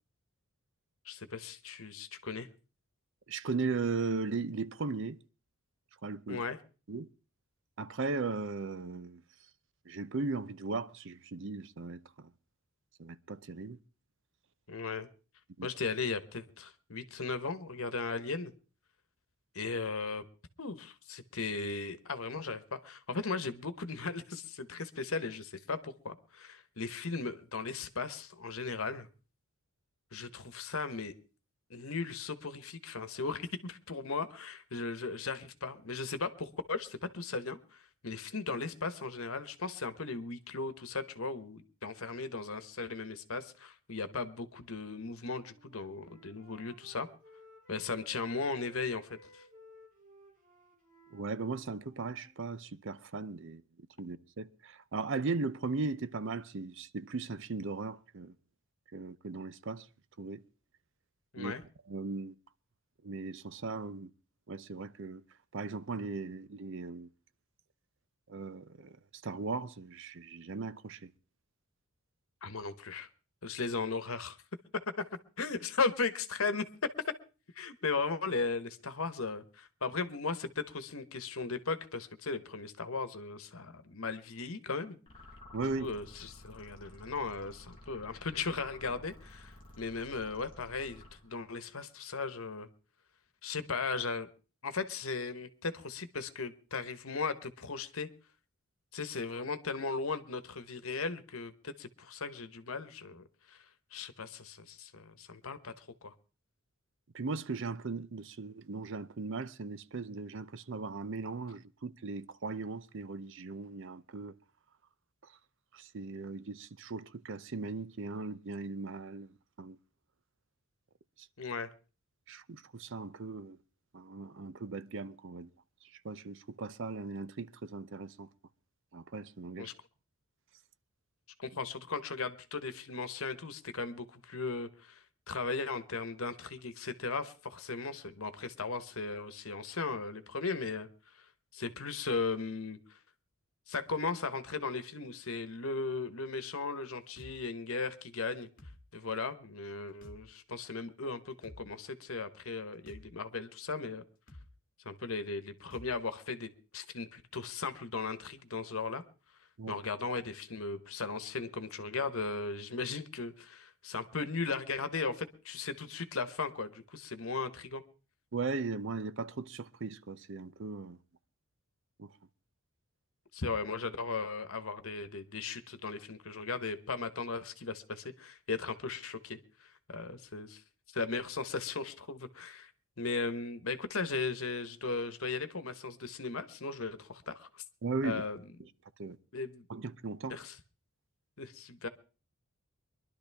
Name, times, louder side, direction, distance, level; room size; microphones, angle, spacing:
voice 1, 1.0-2.5 6.3-6.6 14.7-15.1 15.6-18.5 19.5-20.2 20.6-29.1 30.1-31.1 31.7-47.1 47.7-49.4 61.3-61.6 72.4-73.1 73.4-74.4 75.0-75.1 75.4-76.7 77.5-85.0 85.8-92.7 93.4-94.3 94.6-98.1 98.9-103.6 103.9-106.1 121.4-121.7 129.6-129.7 131.4-140.9 141.5-143.0 143.7-148.5 148.9-154.0 154.8-159.0 159.7-167.8 173.3-180.6 180.9-182.7 183.0-187.6 188.0-188.4 189.3-189.7 190.3-190.6 191.4-191.9, left 4 dB, 75° left, 1.2 m, -37 dB
voice 2, 3.3-5.2 6.0-6.4 6.9-7.1 7.8-9.2 9.9-12.3 13.0-13.8 15.6-15.7 51.1-53.6 54.0-58.4 58.9-59.9 60.2-60.4 61.4-61.5 61.9-62.3 63.0-64.1 64.5-65.2 65.5-67.1 68.3-69.0 69.2-71.1 85.5-85.9 107.1-114.4 115.7-119.8 121.2-121.3 122.3-123.6 123.9-125.5 126.0-128.3 128.9-129.7 159.6-159.8 168.3-171.0 172.0-172.1 187.8-188.2 189.0-189.2 189.7-190.4, right 4 dB, 60° right, 0.6 m, -38 dB
Wind instrument woodwind instrument, 45.2-48.3 48.6-52.4, right 1 dB, 40° right, 2.9 m, -59 dB
sound 1, 85.1-91.6, left 1 dB, 25° left, 4.5 m, -53 dB
sound 2, 147.2-147.4 148.6-148.8 150.0-150.2 151.4-151.6 152.9-153.1 154.3-154.5 155.7-155.9, left 1 dB, 40° left, 1.6 m, -50 dB
23.5 x 11.5 x 3.5 m
head